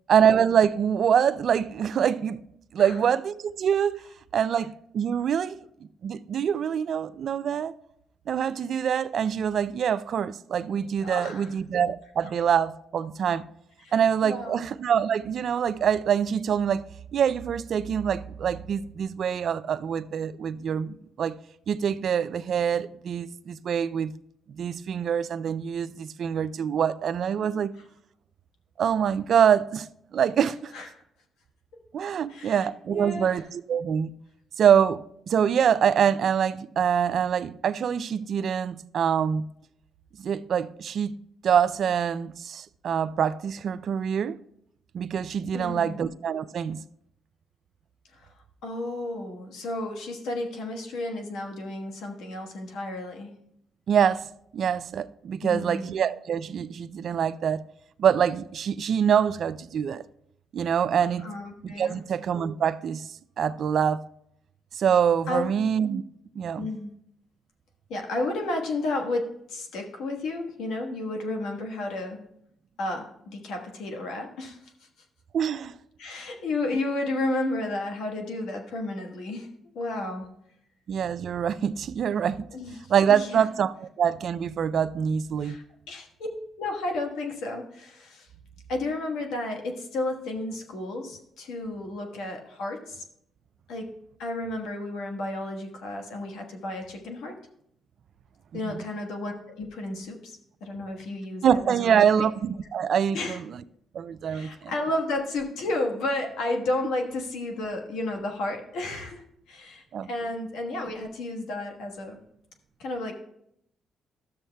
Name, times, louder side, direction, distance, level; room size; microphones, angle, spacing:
voice 1, 0.1-2.4 2.7-4.0 4.3-5.6 6.0-7.7 8.3-13.5 13.9-16.8 17.1-21.4 21.7-24.1 24.5-27.7 28.8-29.9 30.1-30.7 31.9-34.1 34.6-39.5 40.2-41.1 41.4-44.4 44.9-46.8 53.9-54.3 54.5-57.6 58.0-60.0 60.5-61.3 61.6-63.1 63.4-64.0 64.7-66.0 66.4-66.7 75.3-75.7 80.9-82.5 82.9-85.6 98.5-98.8 101.4-103.4 103.9-104.7 109.9-110.1, right 8 dB, 60° right, 0.3 m, -25 dB
voice 2, 11.0-11.5 13.8-13.9 14.2-14.6 30.7-31.0 32.3-33.4 45.5-46.0 48.1-48.3 48.6-53.3 55.4-55.9 61.2-62.0 65.3-65.5 66.6-66.9 67.9-72.2 72.8-74.7 76.0-79.5 79.7-80.3 82.5-82.8 83.1-83.5 85.4-86.3 86.6-88.3 88.7-93.0 93.7-93.9 94.2-97.4 98.5-102.2 103.1-103.4 104.3-112.2 112.8-113.1, left 2 dB, 85° left, 1.3 m, -32 dB
12.5 x 7.1 x 2.3 m
cardioid pair, 90°, 0 cm